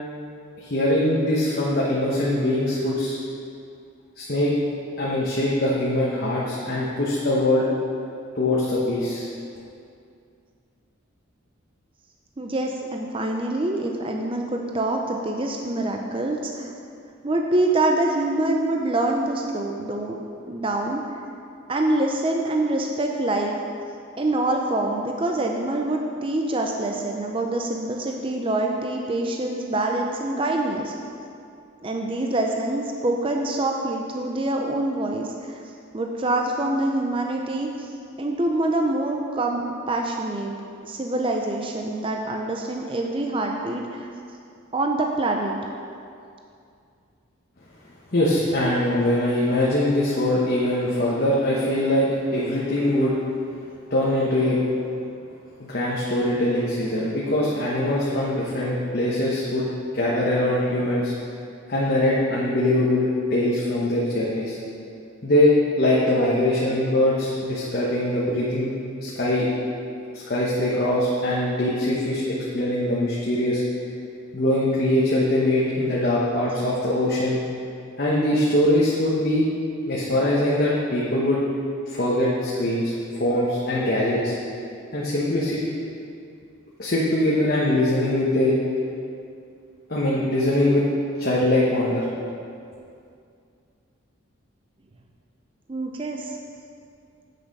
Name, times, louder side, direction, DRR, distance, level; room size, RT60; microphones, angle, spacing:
voice 1, 0.6-3.2 4.2-4.5 5.0-7.7 8.3-9.3 48.1-53.2 53.9-54.6 55.6-59.7 59.9-61.1 61.7-64.6 65.2-65.5 65.8-68.7 69.0-69.5 70.1-73.6 74.3-77.4 78.0-79.4 79.9-81.4 81.9-84.3 84.9-85.6 86.8-88.6 89.9-90.8 91.2-92.0, left 1 dB, 45° left, -6 dB, 1.1 m, -22 dB
voice 2, 12.4-16.7 17.2-20.2 20.5-21.2 21.7-23.6 24.2-30.9 31.8-35.6 35.9-37.9 38.2-40.5 40.8-44.1 44.7-45.6 95.7-96.4, right 2 dB, 25° right, 1 dB, 0.5 m, -25 dB
8.5 x 6.8 x 5.4 m, 2.4 s
head